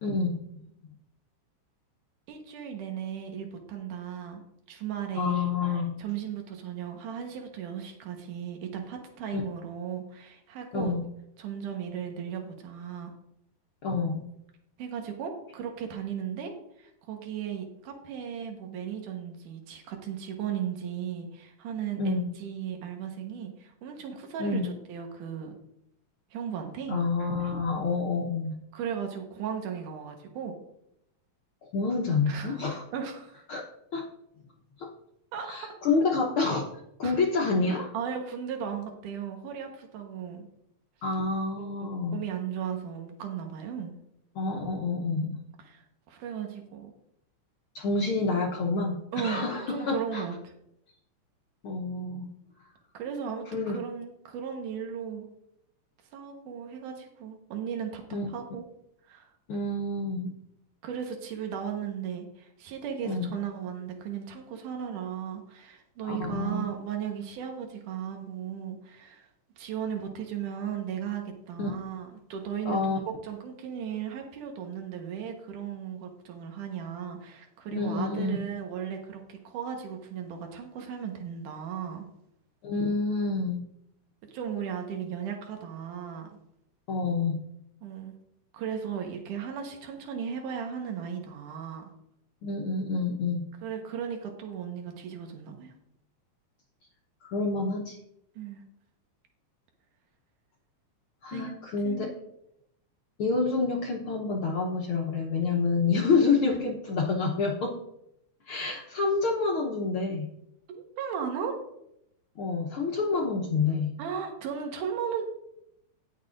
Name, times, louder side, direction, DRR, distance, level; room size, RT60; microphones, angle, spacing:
voice 1, 0.0-0.6 5.2-5.9 9.3-9.4 10.7-11.0 13.8-14.2 22.0-22.3 24.4-24.7 26.9-28.6 31.7-32.8 33.5-33.6 33.9-34.0 34.8-34.9 35.5-36.6 37.0-37.9 41.0-42.2 44.3-45.4 47.7-50.2 51.6-52.3 53.5-53.8 58.1-58.3 59.5-60.3 63.0-63.3 66.1-66.7 71.6-71.7 72.6-73.0 77.7-78.4 82.6-83.6 86.9-87.4 92.4-93.4 97.2-98.0 101.2-102.1 103.2-107.8 108.5-110.3 112.4-114.0, left 4 dB, 70° left, 0 dB, 1.3 m, -28 dB
voice 2, 2.3-4.4 4.7-5.5 6.0-10.9 11.4-13.1 14.8-16.5 16.8-25.6 26.3-27.0 28.7-30.6 32.3-33.4 35.3-35.7 37.0-37.2 37.9-40.5 41.6-43.9 45.6-46.9 49.1-50.5 52.9-55.3 56.1-58.0 58.3-58.7 59.1-59.3 60.8-69.3 69.6-82.1 84.3-86.4 87.8-88.1 88.5-91.9 93.6-95.7 98.4-98.6 101.3-101.5 101.8-102.2 110.7-111.6 114.0-115.2, right 8 dB, 85° right, 3 dB, 2.7 m, -36 dB
18.5 x 6.5 x 2.5 m, 0.77 s
omnidirectional pair, 3.6 m